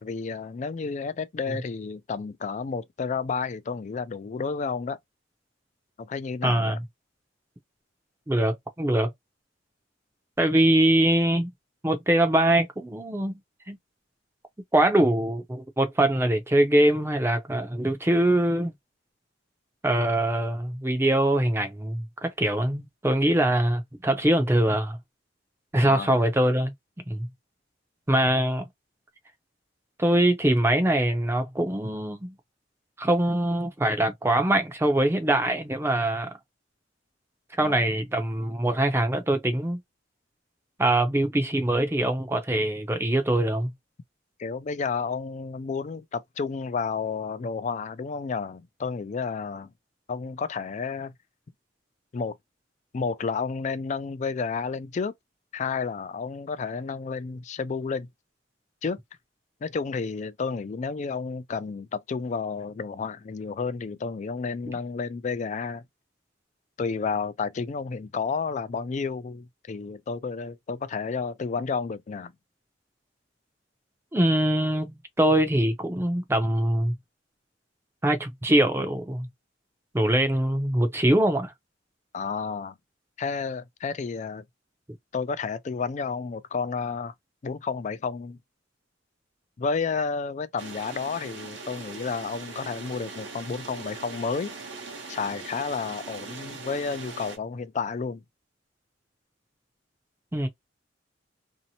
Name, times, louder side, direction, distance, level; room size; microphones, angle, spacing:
voice 1, 0.0-5.0 6.0-6.8 25.9-26.1 37.6-37.9 44.4-49.7 50.1-51.1 52.1-52.3 52.9-55.1 55.5-58.1 58.8-59.0 59.6-65.8 66.8-72.3 82.1-82.7 83.2-84.4 85.1-87.1 87.4-88.4 89.6-94.5 95.1-98.2, left 5 dB, 40° left, 0.3 m, -31 dB
voice 2, 6.4-6.8 8.3-9.1 10.4-11.5 11.8-13.4 13.7-13.8 14.7-18.7 19.8-25.0 25.7-26.7 27.1-27.3 28.1-28.7 30.0-32.4 33.0-36.3 37.6-39.8 40.8-43.7 74.1-77.0 78.0-79.3 79.9-81.5 100.3-100.5, right 1 dB, 15° right, 0.5 m, -23 dB
sound 1, 90.6-97.4, right 4 dB, 70° right, 0.8 m, -41 dB
2.7 x 2.0 x 2.7 m
head